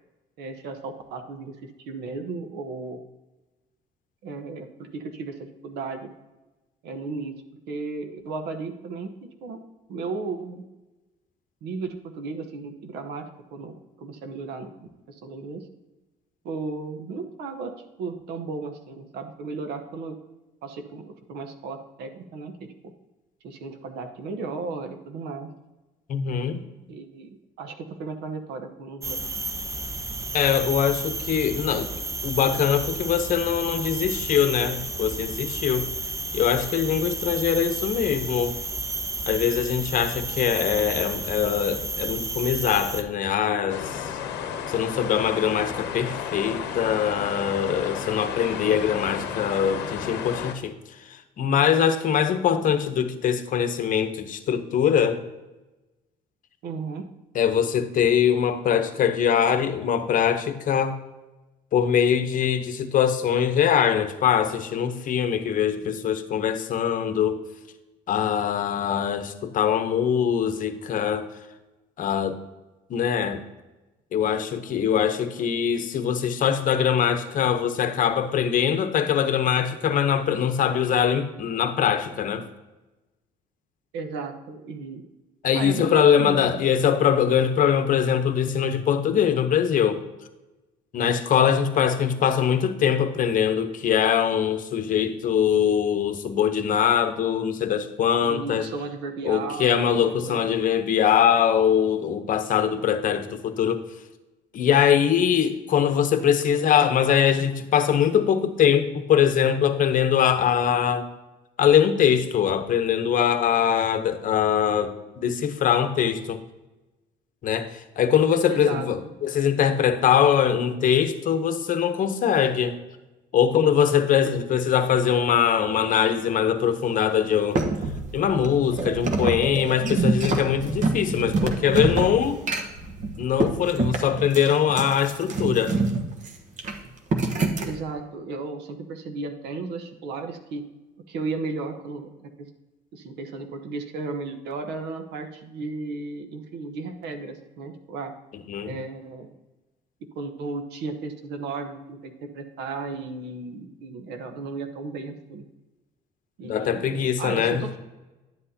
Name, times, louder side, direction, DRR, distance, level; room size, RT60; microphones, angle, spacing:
voice 1, 0.4-3.0 4.2-6.1 6.8-7.3 7.7-9.6 9.9-10.6 11.6-14.7 15.1-15.7 16.4-17.7 18.0-20.2 20.6-22.7 23.4-25.5 26.9-29.2 56.6-57.1 83.9-85.0 85.5-86.6 98.2-100.4 118.5-119.1 124.2-124.3 137.6-140.6 141.1-142.5 142.9-148.1 148.6-149.3 150.1-155.4 156.4-157.8, right 4 dB, 80° right, 7 dB, 1.1 m, -35 dB
voice 2, 26.1-26.6 30.3-31.9 32.2-35.9 36.3-38.5 39.3-44.1 44.7-50.8 51.0-55.2 57.3-61.0 61.7-67.4 68.1-71.3 72.0-72.4 72.9-73.4 74.1-82.5 85.4-90.0 90.9-98.7 99.2-103.8 104.5-111.1 111.6-116.4 117.4-122.8 123.3-127.6 128.1-132.4 133.2-135.8 148.5-148.8 156.4-157.6, left 8 dB, 50° left, 9 dB, 0.8 m, -22 dB
sound 1, 29.0-43.0, right 3 dB, 15° right, 0.7 m, -32 dB
sound 2, 43.7-50.6, left 8 dB, 85° left, 0.8 m, -32 dB
sound 3, 127.5-137.7, right 3 dB, 45° right, 1.2 m, -26 dB
11.0 x 7.8 x 2.8 m, 1.1 s
cardioid pair, 110°, 17 cm